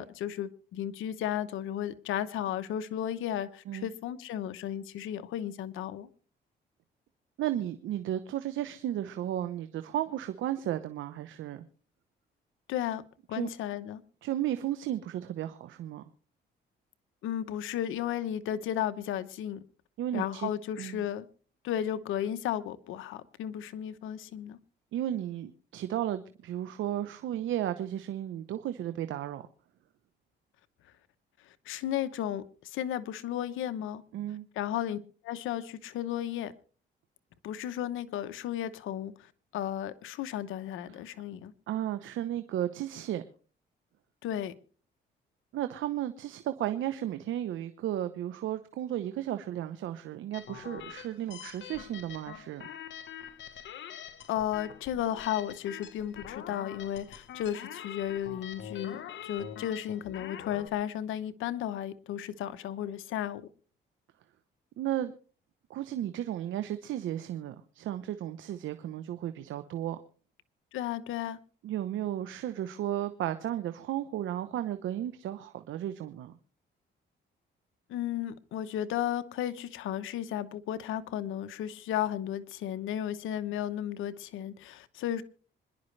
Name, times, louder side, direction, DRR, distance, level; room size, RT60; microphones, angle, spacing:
voice 1, 0.0-6.1 12.7-13.0 13.3-14.0 17.2-19.6 20.1-21.3 21.6-24.6 31.7-34.0 34.6-35.0 35.2-36.5 37.4-41.5 44.2-44.5 54.3-63.4 70.7-71.4 77.9-85.2, left 11 dB, 85° left, 12 dB, 1.0 m, -34 dB
voice 2, 7.4-11.6 13.3-13.5 14.2-16.0 20.0-20.5 20.8-21.0 24.9-29.5 34.1-34.4 40.9-41.0 41.7-43.2 45.5-52.7 64.8-65.2 65.7-70.0 71.6-76.4, right 12 dB, 75° right, 10 dB, 0.9 m, -34 dB
sound 1, 50.3-60.7, left 9 dB, 70° left, 1.3 m, -45 dB
26.0 x 11.0 x 3.3 m, 0.41 s
cardioid pair, 90°, 20 cm